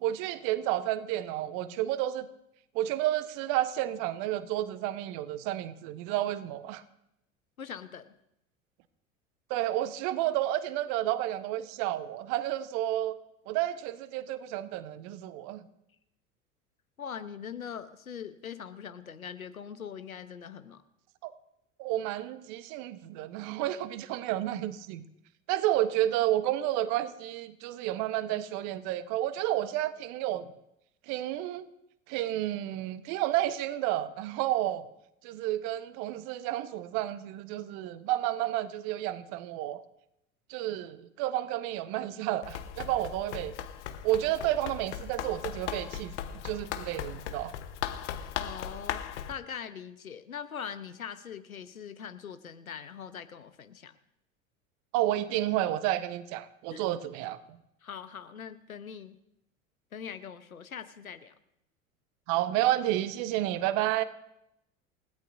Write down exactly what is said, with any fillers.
我去点早餐店哦，我全部都是我全部都是吃他现场那个桌子上面有的三明治，你知道为什么吗？不想等。对，我全部都，而且那个老板娘都会笑我，她就是说我大概全世界最不想等的人就是我。哇，你真的是非常不想等，感觉工作应该真的很忙。我蛮急性子的，然后又比较没有耐性。但是我觉得我工作的关系，就是有慢慢在修炼这一块。我觉得我现在挺有、挺、挺、挺有耐心的。然后就是跟同事相处上，其实就是慢慢慢慢，就是有养成我，就是各方各面有慢下来。要不然我都会被，我觉得对方都没事，但是我自己会被气死，就是之类的，你知道。大概理解，那不然你下次可以试试看做蒸蛋，然后再跟我分享。哦，我一定会，我再来跟你讲我做的怎么样。好好，那等你等你来跟我说，下次再聊。好，没问题，谢谢你，拜拜。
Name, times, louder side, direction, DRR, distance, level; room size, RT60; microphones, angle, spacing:
voice 1, 0.0-2.3 2.7-6.8 9.5-13.2 13.5-15.6 21.2-21.3 21.8-25.0 25.5-30.5 31.1-31.7 32.1-34.8 35.2-39.8 40.5-43.5 44.0-46.1 46.4-47.5 54.9-57.4 62.3-64.0, right 13 dB, 45° right, 12 dB, 1.1 m, -31 dB
voice 2, 7.6-8.1 17.0-20.8 48.4-53.9 56.7-56.8 57.8-59.2 59.9-61.3, left 7 dB, 75° left, 11 dB, 1.1 m, -42 dB
Run, 42.4-49.3, left 10 dB, 55° left, 1.2 m, -38 dB
29.0 x 16.5 x 2.7 m, 0.81 s
figure-of-eight pair, 80°, 42 cm